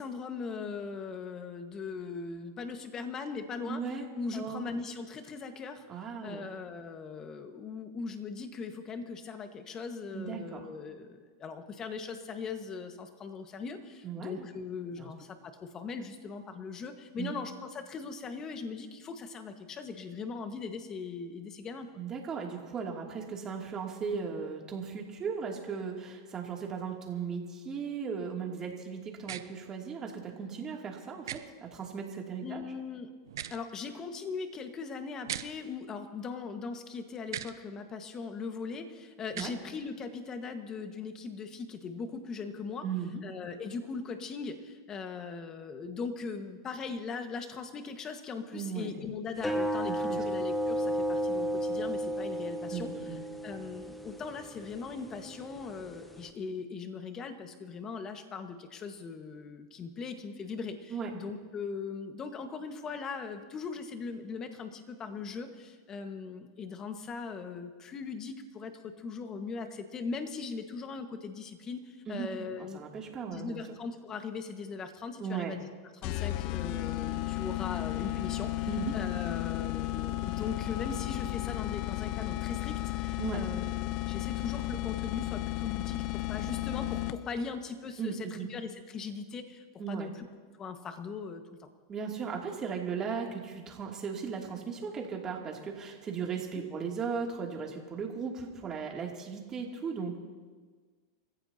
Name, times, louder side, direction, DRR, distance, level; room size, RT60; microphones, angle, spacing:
voice 1, 0.0-21.9 32.4-33.1 33.5-42.8 43.2-53.2 53.4-72.8 73.3-75.6 76.0-86.0 86.3-90.2 90.6-91.7 96.5-96.6, left 5 dB, 30° left, 6 dB, 1.6 m, -40 dB
voice 2, 3.7-4.7 5.9-6.5 10.1-10.7 14.0-14.5 14.9-15.1 17.2-17.4 22.0-32.6 39.3-39.5 42.8-43.2 48.5-49.0 49.9-50.2 52.7-53.2 60.9-61.1 72.1-72.3 72.6-73.6 75.2-75.5 78.7-79.0 83.2-83.4 88.0-88.5 89.8-90.1 91.9-100.2, right 6 dB, 25° right, 0 dB, 2.8 m, -37 dB
sound 1, 29.2-29.4 31.2-31.4 33.2-33.6 35.2-35.5 37.3-37.5 39.3-39.5, right 10 dB, 85° right, 0.7 m, -38 dB
sound 2, 49.4-56.3, equal, 5° left, 1.1 m, -34 dB
sound 3, 76.0-87.4, left 16 dB, 50° left, 0.6 m, -34 dB
28.5 x 15.0 x 2.9 m, 1.5 s
hypercardioid pair, 120°, 2 cm